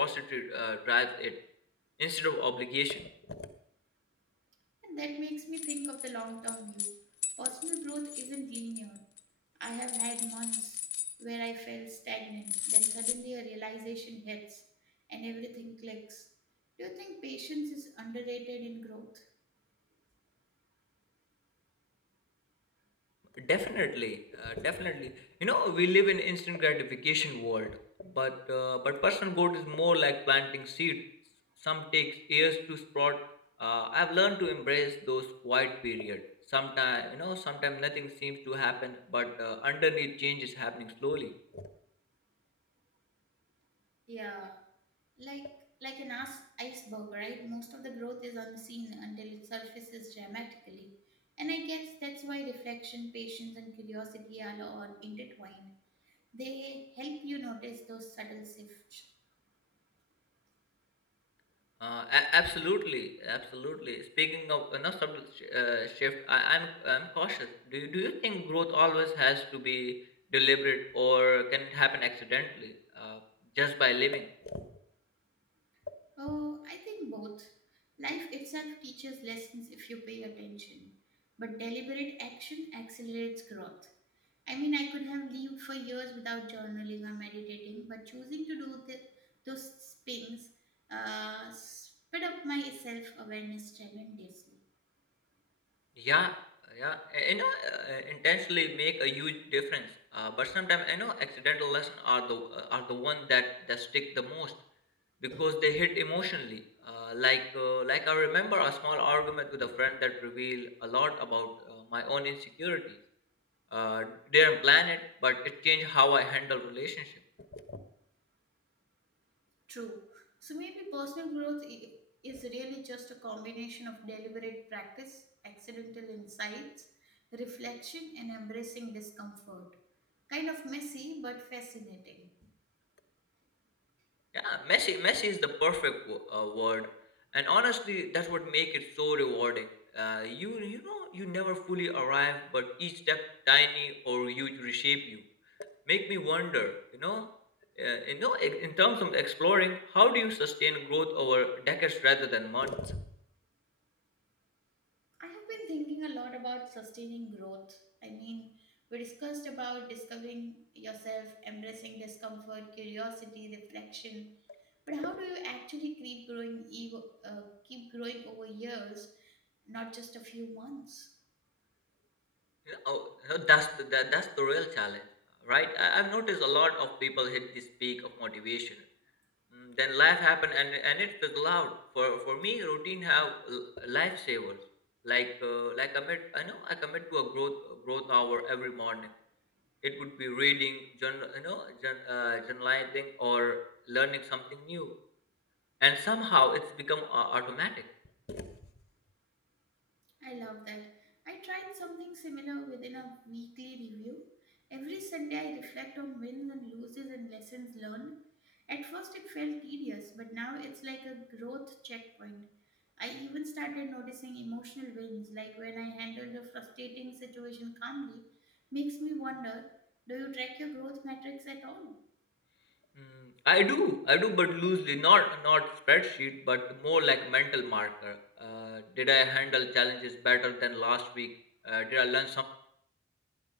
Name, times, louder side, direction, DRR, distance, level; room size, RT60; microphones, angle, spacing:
voice 1, 0.0-1.3 2.0-3.0 3.3-3.5 23.4-31.0 31.6-33.2 33.6-36.2 36.5-41.6 61.8-69.9 70.3-73.2 73.6-74.6 96.0-96.3 96.7-104.5 105.2-113.0 113.7-115.4 115.6-117.1 117.5-117.8 134.4-136.9 137.3-143.2 143.5-145.2 145.9-147.3 147.8-153.0 172.7-175.0 175.4-178.8 179.5-184.6 185.0-189.1 189.8-193.6 193.9-194.9 195.8-196.6 196.9-197.8 198.3-198.5 223.0-231.3 231.6-232.4, left 4 dB, 70° left, 10 dB, 1.3 m, -30 dB
voice 2, 4.8-6.9 7.4-9.0 9.6-10.8 11.2-14.6 15.1-16.2 16.8-19.2 44.1-44.6 45.2-45.5 45.8-50.9 51.4-55.7 56.3-59.0 76.2-77.5 78.0-80.9 81.4-83.9 84.5-89.0 89.4-90.5 90.9-94.6 105.3-105.5 119.7-121.9 122.2-126.7 127.0-129.7 130.3-132.3 155.2-164.3 164.9-169.4 169.7-171.1 200.2-204.2 204.7-208.1 208.4-212.4 213.0-218.2 218.7-219.7 220.1-221.9, right 1 dB, 70° right, 1 dB, 3.2 m, -42 dB
sound 1, 5.5-6.9 7.2-9.2 9.6-11.5 12.4-13.1, left 13 dB, 85° left, 1.0 m, -34 dB
18.0 x 10.0 x 5.5 m, 0.67 s
head